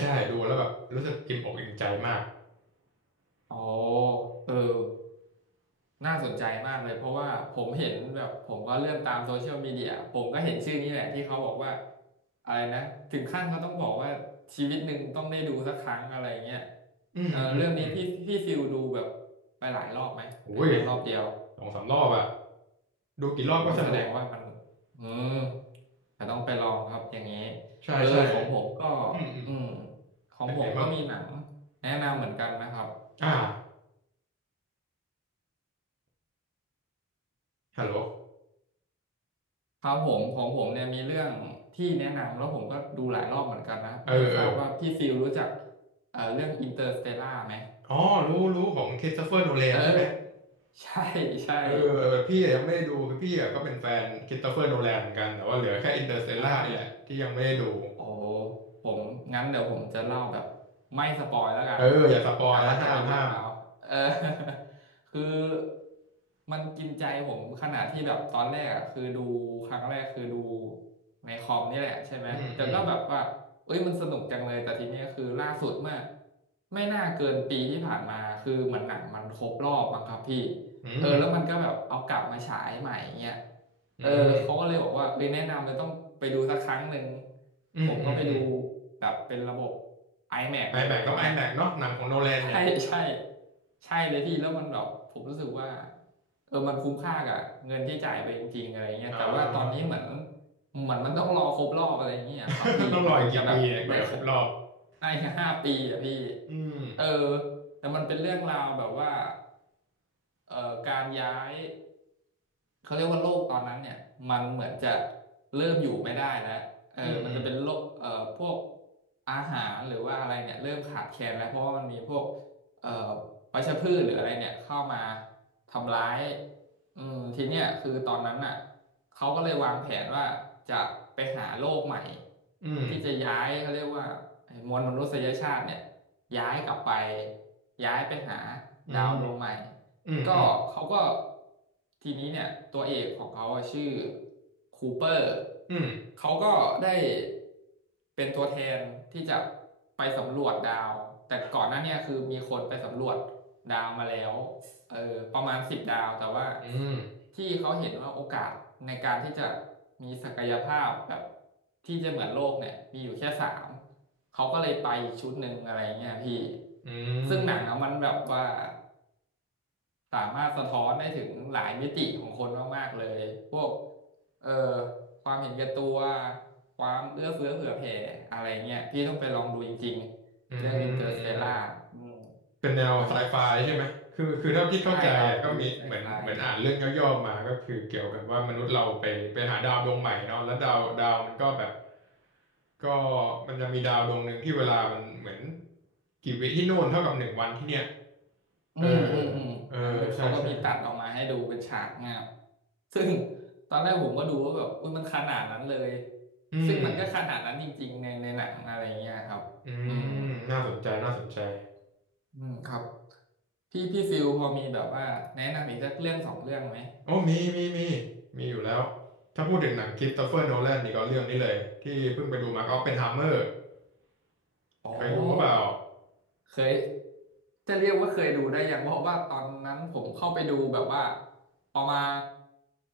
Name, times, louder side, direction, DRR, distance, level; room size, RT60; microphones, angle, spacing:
voice 1, 0.0-2.2 17.1-17.9 20.5-20.9 21.6-22.2 23.2-24.0 27.8-28.4 29.1-29.5 30.5-30.9 33.2-33.6 37.7-38.0 44.1-44.6 47.9-50.1 51.6-56.8 57.1-57.9 61.8-63.4 72.3-72.8 80.8-81.2 84.0-84.4 87.7-88.4 90.7-92.6 99.1-99.7 102.5-104.4 106.5-106.9 117.0-117.4 132.6-133.0 138.9-139.3 140.0-140.4 145.7-145.9 156.6-157.0 166.8-167.6 180.5-181.5 182.6-191.7 192.8-195.6 196.2-197.8 198.8-199.4 199.7-200.6 206.5-207.0 209.7-211.6 217.1-218.0 218.3-218.9 219.3-223.4 225.0-225.7, right 1 dB, 65° right, 0 dB, 1.0 m, -28 dB
voice 2, 3.5-4.9 6.0-11.8 12.4-14.2 14.5-16.6 17.3-19.1 19.6-21.3 23.5-24.5 24.9-25.5 26.2-27.5 28.0-29.9 30.4-31.4 31.8-32.9 39.8-45.5 46.1-47.6 49.7-50.1 50.8-51.9 56.4-56.8 58.0-58.5 58.8-60.4 60.9-61.9 62.5-63.5 63.8-64.6 65.1-65.7 66.5-70.7 71.2-73.3 73.7-76.1 76.7-80.5 81.0-83.4 84.0-86.0 86.2-87.2 87.9-88.6 89.0-89.7 90.3-91.3 92.4-93.2 93.8-94.9 95.2-95.9 96.5-100.3 100.7-103.6 103.8-104.2 105.0-106.4 107.0-107.4 107.8-109.3 110.5-111.7 112.8-115.0 115.5-116.6 116.9-118.6 119.3-122.3 122.8-123.2 123.5-125.2 125.7-126.4 127.0-128.6 129.2-130.4 130.7-130.9 131.2-132.2 132.9-134.2 134.5-135.8 136.3-137.3 137.8-138.6 138.9-139.7 140.2-141.2 142.0-144.1 144.7-145.4 146.2-147.3 148.2-149.5 150.0-153.2 153.6-154.5 154.9-156.6 157.3-158.5 158.8-159.6 160.0-161.2 161.8-163.8 164.3-166.6 167.3-168.7 170.1-173.7 174.4-174.9 175.3-176.4 176.8-180.1 180.6-182.3 183.0-183.3 184.9-186.4 198.8-202.2 202.9-203.2 203.7-206.0 206.6-209.4 209.8-210.3 212.3-212.8 213.7-216.9 224.8-225.5 226.5-226.9 227.7-231.2 231.7-232.2, right 2 dB, 85° right, 2 dB, 1.7 m, -30 dB
11.0 x 4.1 x 4.1 m, 0.79 s
head